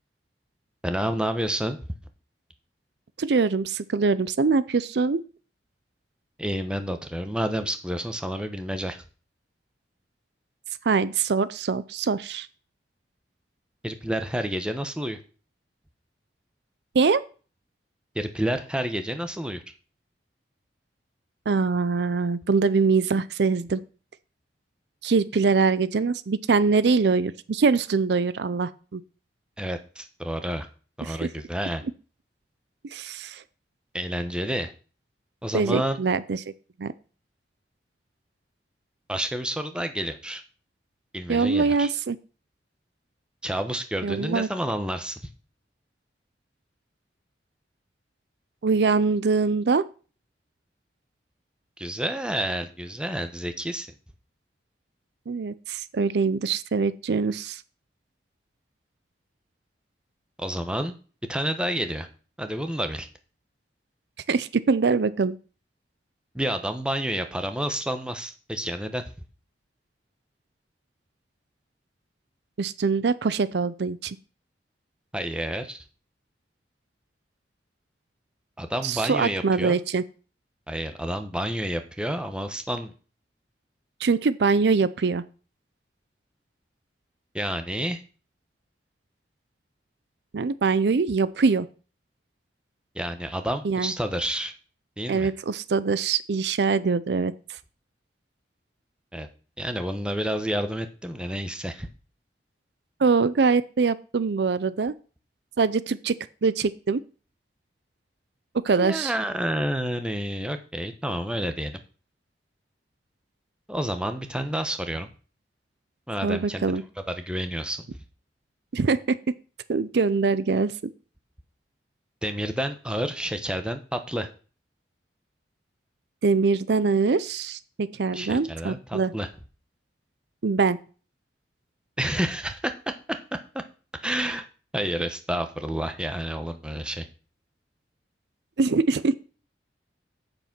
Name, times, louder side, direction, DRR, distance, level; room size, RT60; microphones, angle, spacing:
voice 1, 0.8-1.8 6.4-9.0 13.8-15.2 18.1-19.6 29.6-30.7 31.0-31.8 33.9-34.7 35.4-36.0 39.1-40.4 41.1-41.9 43.4-45.2 51.8-53.9 60.4-61.0 61.3-62.1 62.4-63.1 66.3-69.0 75.1-75.8 78.6-79.8 80.7-82.9 87.3-88.0 92.9-94.5 95.0-95.3 99.1-99.3 99.6-101.9 108.8-111.8 113.7-115.1 116.1-116.8 117.1-117.8 122.2-124.3 128.1-129.3 132.0-132.7 134.0-134.5 134.7-137.1, equal, 5° right, 7 dB, 0.9 m, -29 dB
voice 2, 3.2-5.2 10.8-12.5 16.9-17.2 21.5-23.8 25.0-29.0 31.0-31.3 32.9-33.4 35.5-36.4 36.8-36.9 41.3-42.2 44.0-44.5 48.6-49.8 55.3-57.6 64.3-65.4 72.6-74.2 78.8-80.0 84.0-85.2 90.3-91.7 93.6-93.9 95.1-97.6 103.0-104.9 105.6-106.2 106.4-107.0 108.6-109.1 116.2-116.8 118.7-119.2 119.7-120.9 126.2-129.1 130.4-130.8 138.6-139.2, right 4 dB, 70° right, 16 dB, 0.5 m, -23 dB
8.0 x 7.1 x 6.0 m, 0.37 s
head